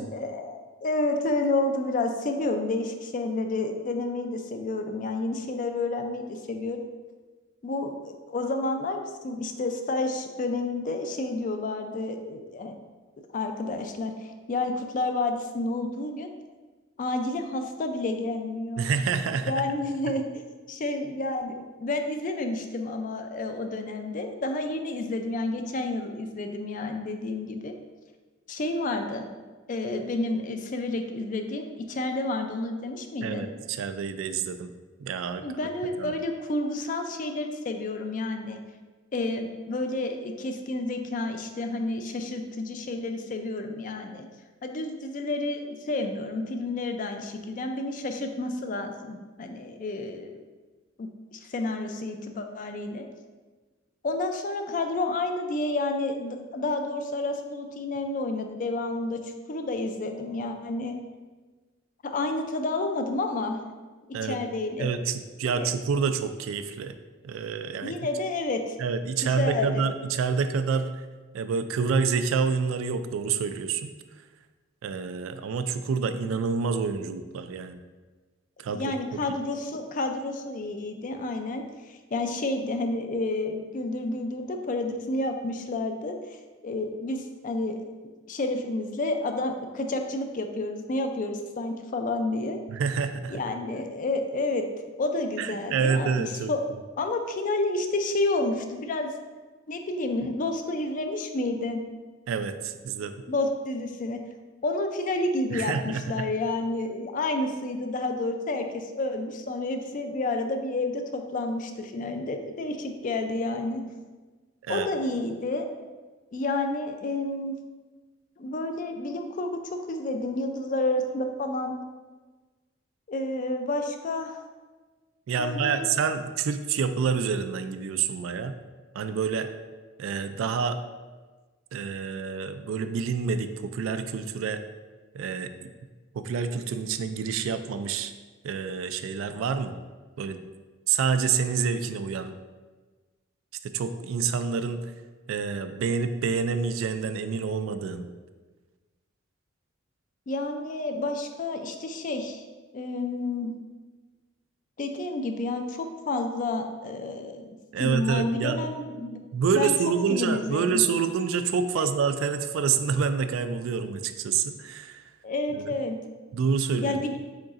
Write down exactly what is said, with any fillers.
Eee, evet, öyle oldu biraz. Seviyorum değişik şeyleri denemeyi de seviyorum. Yani yeni şeyler öğrenmeyi de seviyorum. Bu o zamanlar bizim işte staj döneminde şey diyorlardı e, arkadaşlar. Yani Kurtlar Vadisi'nin olduğu gün acile hasta bile gelmiyor. Yani şey yani ben izlememiştim ama e, o dönemde. Daha yeni izledim yani geçen yıl izledim yani dediğim gibi. Şey vardı e, benim e, severek izlediğim içeride vardı onu izlemiş miydin? Evet, içerideyi de izledim. Ya Ben ö- hakikaten. öyle kurgusal şeyleri seviyorum yani. Ee, böyle keskin zeka işte hani şaşırtıcı şeyleri seviyorum yani. Ha, düz dizileri sevmiyorum. Filmleri de aynı şekilde. Yani beni şaşırtması lazım. Hani e, senaryosu itibariyle. Ondan sonra kadro aynı diye yani d- daha doğrusu Aras Bulut İynemli oynadı. Devamında Çukur'u da izledim. Yani aynı tadı alamadım ama Evet, içerideyle. evet. Ya E, Çukur da çok keyifli. Ee, yani Yine de evet evet, içeride kadar güzeldi. içeride kadar e, böyle kıvrak zeka oyunları yok. Doğru söylüyorsun. Ee, ama Çukur'da inanılmaz oyunculuklar yani. Kadro Yani çok iyi. kadrosu kadrosu iyiydi aynen. Yani şeydi hani e, Güldür Güldür'de parodisini yapmışlardı. E, biz hani şerefimizle adam kaçakçılık yapıyoruz. Ne yapıyoruz sanki falan diye. Yani e, evet o da güzeldi. Evet, Yani evet, çok so- iyi. ama finali işte şey olmuştu biraz ne bileyim Lost'u izlemiş miydin? Evet, izledim. Lost dizisini. Onun finali gibi yapmışlar yani. Aynısıydı daha doğrusu. Herkes ölmüş. Sonra hepsi bir arada bir evde toplanmıştı finalde. Değişik geldi yani. O da Evet. iyiydi. Yani em, böyle bilim kurgu çok izledim. Yıldızlar Arasında falan. Ee, başka Yani baya, böyle sen kült yapılar üzerinden gidiyorsun baya. Hani böyle e, daha e, böyle bilinmedik popüler kültüre e, popüler kültürün içine giriş yapmamış e, şeyler var mı? Böyle sadece senin zevkine uyan, işte çok insanların e, beğenip beğenemeyeceğinden emin olmadığın. yani başka işte şey em, dediğim gibi yani çok fazla e, Evet, film var. evet, Bir ya dönem böyle ben çok film sorulunca böyle izledim. sorulunca çok fazla alternatif arasında ben de kayboluyorum açıkçası. Evet evet. Doğru Yani bir söylüyorsun.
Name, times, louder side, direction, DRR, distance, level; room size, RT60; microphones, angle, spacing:
voice 1, 0.0-6.8 7.6-12.8 13.3-16.3 17.0-18.9 19.4-20.3 20.7-27.7 28.5-29.3 29.7-33.5 35.4-38.6 39.1-44.3 44.6-50.4 51.0-53.1 54.0-61.0 62.0-63.6 64.2-64.9 65.4-65.7 67.8-68.7 69.2-69.8 78.7-86.2 86.6-87.8 88.3-92.6 93.3-94.6 95.0-96.2 96.5-96.6 97.0-99.1 99.7-101.8 103.3-104.2 104.6-113.8 114.7-115.7 116.3-117.6 118.4-121.7 123.1-124.4 125.4-125.9 150.3-152.4 152.7-153.5 154.8-159.2 159.5-159.7 160.1-160.8 161.7-161.9 165.2-166.0 166.8-167.1, left 2 dB, 40° left, 6 dB, 0.4 m, -30 dB
voice 2, 18.8-19.6 33.2-34.7 35.0-35.5 36.0-36.1 64.1-64.4 64.8-67.0 67.2-68.0 68.8-70.9 71.3-73.9 74.8-77.8 78.6-79.2 92.7-93.4 95.4-96.5 102.3-103.1 105.5-106.3 114.6-114.9 125.3-128.6 128.9-129.5 130.0-130.8 131.7-134.6 135.1-135.7 136.1-138.1 138.4-139.8 140.2-140.4 140.9-142.3 143.6-144.9 145.3-148.0 157.7-158.6 159.3-165.0 165.6-165.7 166.3-167.0, right 6 dB, 80° right, 11 dB, 0.3 m, -27 dB
5.1 x 3.9 x 2.4 m, 1.3 s
head